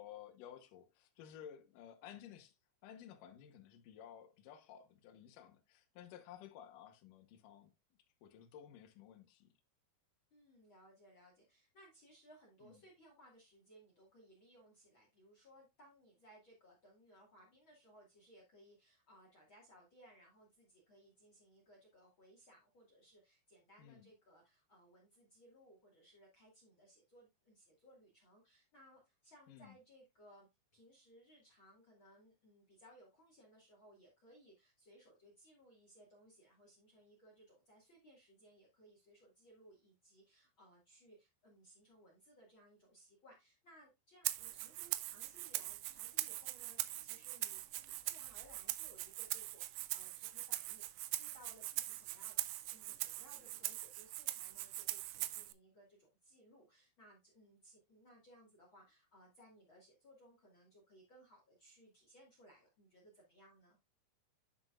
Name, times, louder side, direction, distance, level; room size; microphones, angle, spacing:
voice 1, 0.0-2.5 2.8-7.7 8.2-9.5 12.6-12.8 23.8-24.1 29.5-29.8, left 10 dB, 75° left, 2.0 m, -55 dB
voice 2, 10.3-63.8, right 1 dB, 50° left, 1.5 m, -64 dB
Rattle (instrument), 44.2-55.5, right 17 dB, 85° right, 2.8 m, -42 dB
9.8 x 6.0 x 2.4 m
omnidirectional pair, 5.4 m